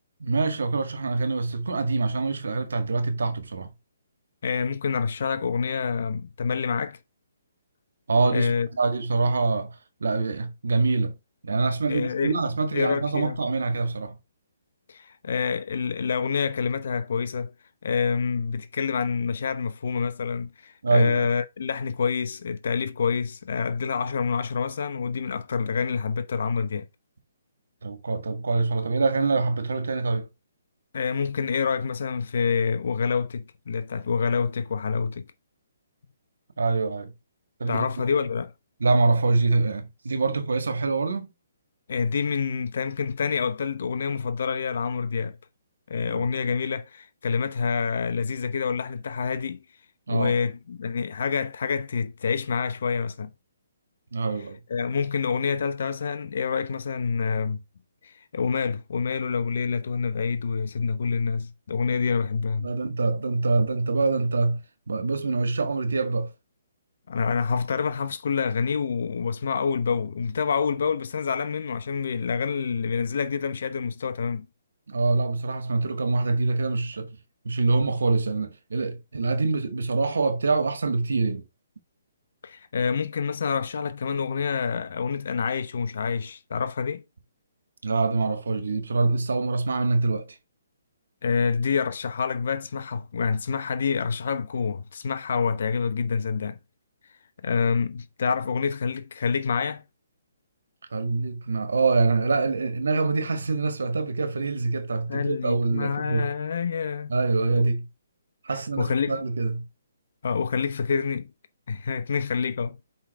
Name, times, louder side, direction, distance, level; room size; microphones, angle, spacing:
voice 1, 0.2-3.7 8.1-9.8 10.0-11.1 11.4-14.2 20.8-21.3 27.8-30.3 36.6-37.1 37.6-38.1 38.8-41.3 46.0-46.3 50.1-50.3 54.1-54.6 62.6-64.6 64.9-66.3 74.9-77.2 77.4-81.5 87.8-90.3 100.9-106.3 107.1-107.9 108.4-109.6, right 3 dB, 80° right, 1.8 m, -25 dB
voice 2, 4.4-7.0 8.3-8.7 11.9-12.4 12.7-13.4 14.9-17.5 17.8-26.8 30.9-35.2 37.7-38.5 41.9-45.3 45.9-49.6 50.1-53.3 54.7-57.6 58.0-62.7 67.1-74.5 82.4-87.0 91.2-96.6 97.4-99.8 105.1-107.1 107.5-107.7 108.8-109.2 110.2-111.3 111.7-112.8, left 5 dB, 65° left, 0.8 m, -27 dB
5.6 x 5.0 x 3.7 m
hypercardioid pair, 145°, 0 cm